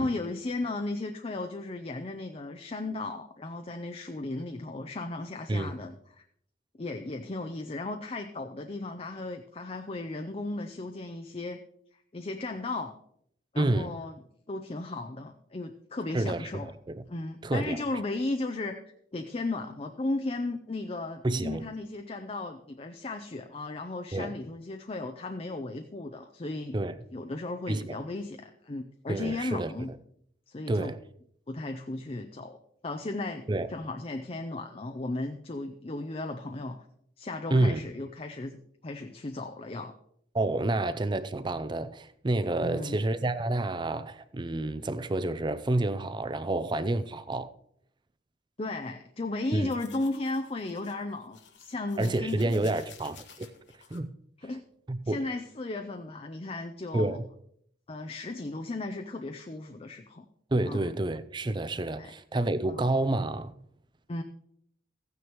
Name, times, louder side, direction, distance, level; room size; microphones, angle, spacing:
voice 1, 0.0-6.2 6.8-11.6 12.1-12.9 13.5-14.1 14.5-16.7 17.1-18.8 19.1-26.8 27.1-29.9 30.5-30.9 31.5-36.8 37.2-39.9 42.6-43.0 48.6-52.7 54.4-54.6 55.0-57.2 57.9-60.3 60.7-60.9 62.0-62.1 62.7-62.9 64.1-64.2, left 2 dB, 30° left, 0.5 m, -35 dB
voice 2, 13.6-13.9 16.1-16.5 16.9-17.0 17.4-17.8 21.2-21.6 24.1-24.3 26.7-26.9 27.7-28.0 29.1-29.7 30.7-31.0 33.5-33.7 37.5-37.8 40.3-47.5 49.5-49.7 52.0-53.5 53.9-54.1 54.9-55.2 56.9-57.2 60.5-63.5, right 2 dB, 25° right, 0.5 m, -29 dB
sound 1, 49.7-54.0, left 6 dB, 75° left, 1.2 m, -53 dB
15.0 x 9.4 x 3.0 m
head